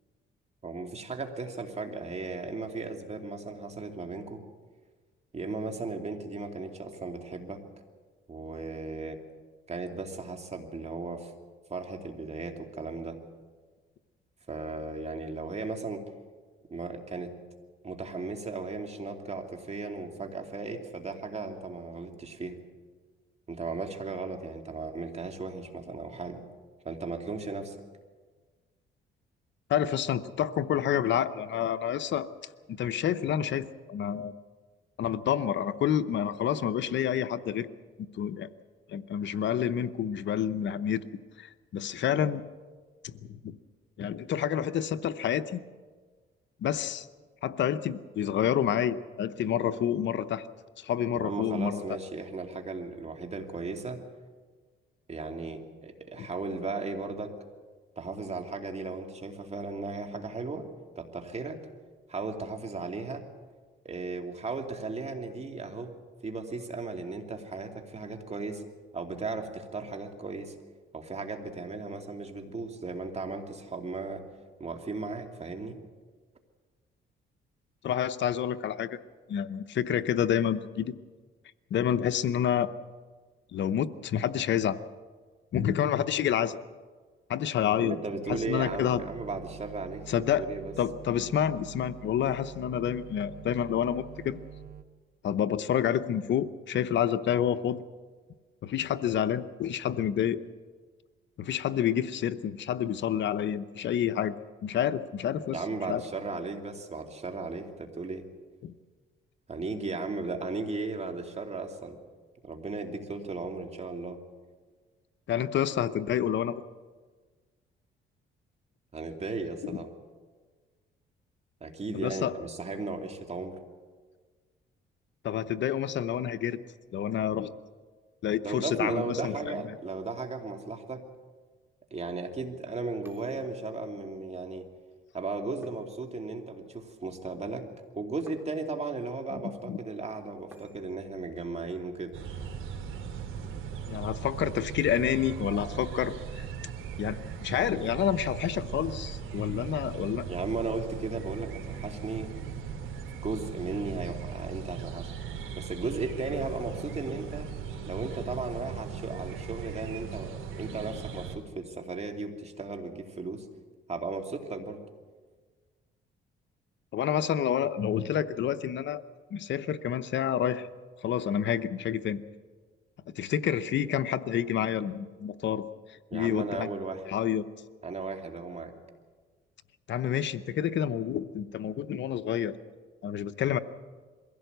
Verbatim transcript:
هو مفيش حاجة بتحصل فجأة، هي يا إما في أسباب مثلا حصلت ما بينكو، يا إما مثلا البنت دي ما كانتش أصلا بتحبك، وكانت بس حاسة باللي هو فرحة البدايات والكلام ده. فيعني لو هي مثلا ما كانت متحمسة أو هي مش ناضجة عاطفيا وفجأة فاقت، فده حاجة أنت ما غلطتش فيها. أنت ما عملتش حاجة غلط، يعني أنت ما عملتهاش وحش مثلا أو حاجة، فأنت ما تلومش نفسك. عارف لسه انت بتحكم كل حاجه بالعقل. انا انا لسه، انت مش شايف اللي انا شايفه. انا انا متدمر. انا كل ما انا خلاص ما بقاش ليا اي حد غيركم انتوا يعني. يعني انا مش بقلل منكم، مش بقلل من اهميتكم، بس فعلا يعني انتوا الحاجه الوحيده الثابته اللي في حياتي. بس حتى عيلتي بيتغيروا معايا، عيلتي مره فوق مره تحت، اصحابي يا مره عم فوق ومره خلاص تحت. ماشي، احنا الحاجة الوحيدة الكويسة يعني. حاول بقى ايه برضك تحافظ على الحاجة دي، لو انت شايفها فعلا انها هي حاجة حلوة كتر خيرك. حاول تحافظ عليها. اه، وحاول تخليها ان دي اهو في بصيص امل ان انت في حياتك في حاجات كويسة، او بتعرف تختار حاجات كويسة، او في حاجات بتعملها مثلا مش بتبوظ زي ما انت عملت صحاب ما واقفين معاك، فاهمني؟ بصراحه يا اسطى عايز اقول لك على حاجه. يعني فكره كده دايما بتجيلي، دايما بحس ان انا لو مت محدش هيزعل. ممكن كمان محدش يجي العزاء، محدش يا عم انت هيعيط. بتقول حاسس ان ايه يا انا كده عم؟ يا عم بعد الشر عليك، بتقول ايه صدق. طب بس؟ طب اسمعني اسمعني، والله حاسس ان انا دايما يعني دايما لو انا مت كده هبقى بتفرج عليكم من فوق، شايف العزا بتاعي وهو فاضي. مفيش حد زعلان، مفيش حد متضايق، مفيش حد بيجي في سيرتي، مفيش حد بيصلي عليا، مفيش اي حاجه. مش عارف مش عارف يا بس عم مش بعد عارف. الشر عليك، بس بعد الشر عليك، انت بتقول ايه؟ هنيجي يا عم، لا هنيجي ايه بعد الشر اصلا؟ ربنا يديك طولة العمر ان شاء الله. يعني انتوا يا اسطى هتتضايقوا لو انا مت؟ هنتضايق يا اسطى طبعا، اكيد طب يا يعني، انت مش اسطى، صاحبنا وعشرة عمر. طب هتتضايقوا مثلا لو انا هاجرت، لو انا رحت لقيت لو ده فرصه عمل لو ده مثلا في حاجة المانيا؟ لو ده حاجة في مصلحتك، يعني اكيد انا من جوايا مش هبقى من يعني، هبقى جزء مبسوط ان انت بتشوف مستقبلك، والجزء التاني طبعا اللي هو بقى بفتقد القعدة وبفتقد ان احنا متجمعين وكده. يعني هتفكر تفكير اناني ولا هتفكر؟ يعني مش عارف. يعني انا مش هوحشك خالص ولا انا ولا؟ يا عم انا قلت كده، بقول لك هتوحشني. جزء مني هيوحش، انت هتوحشني، بس الجزء التاني هبقى مبسوط ان انت، لو انت طبعا رايح على الشغل على الشغل ده، ان انت انت نفسك مبسوط في السفرية دي وبتشتغل وتجيب فلوس، هبقى مبسوط لك برضه. طب انا مثلا لو انا لو قلت لك دلوقتي ان انا مسافر كمان ساعه رايح، خلاص انا مهاجر مش هاجي تاني، تفتكر في كام حد هيجي معايا المطار يا يجي عم انا يودعني اول واحد، يعيط؟ انا واحد اهو معاك. يا عم ماشي، انت كده كده موجود، انت موجود من وانا صغير. انا مش بتكلم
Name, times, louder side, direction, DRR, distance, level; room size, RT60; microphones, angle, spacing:
voice 1, 0.6-4.4 5.3-7.6 8.3-9.2 9.7-11.3 11.7-13.2 14.5-16.0 16.7-17.4 17.8-22.6 23.5-26.4 26.8-27.8 51.1-54.0 55.1-57.3 58.0-60.7 61.0-61.6 62.1-63.2 63.8-65.9 66.2-68.6 68.9-70.5 70.9-74.2 74.6-75.8 87.7-90.7 105.5-108.3 109.5-112.0 112.4-114.2 118.9-119.9 121.6-123.6 128.4-131.0 131.9-134.6 135.1-137.7 137.9-142.1 150.3-152.3 153.2-155.1 155.5-157.5 157.9-163.5 163.9-164.8 176.1-177.0 177.8-178.7, right 3 dB, 35° right, 4 dB, 2.7 m, -36 dB
voice 2, 29.7-32.3 32.8-34.3 35.0-37.7 38.2-38.5 38.9-41.0 41.4-42.4 43.0-43.6 44.0-45.6 46.6-47.1 47.4-50.5 50.8-51.8 77.8-79.0 79.3-80.9 81.7-82.7 83.5-84.8 85.5-86.6 87.3-88.0 88.3-89.0 90.1-90.4 90.8-94.4 95.2-97.8 98.6-100.4 101.4-104.3 104.6-105.6 105.9-106.0 108.6-108.7 115.3-116.6 119.6-119.7 121.9-122.3 125.2-126.6 126.9-127.5 128.2-129.3 139.6-139.8 143.9-146.5 147.0-150.3 166.9-169.0 169.3-170.7 171.0-172.2 173.2-175.7 176.1-176.7 177.1-177.5 179.9-182.6 183.0-183.6, left 9 dB, 65° left, 13 dB, 0.8 m, -28 dB
sound 1, 88.3-94.8, right 8 dB, 50° right, 1.0 m, -46 dB
sound 2, 133.0-134.0 135.6-136.6 138.3-138.9 140.5-141.1, right 1 dB, 10° right, 3.6 m, -57 dB
sound 3, 142.1-161.4, right 7 dB, 90° right, 3.0 m, -38 dB
22.5 x 16.0 x 8.1 m, 1.4 s
cardioid pair, 90°, 20 cm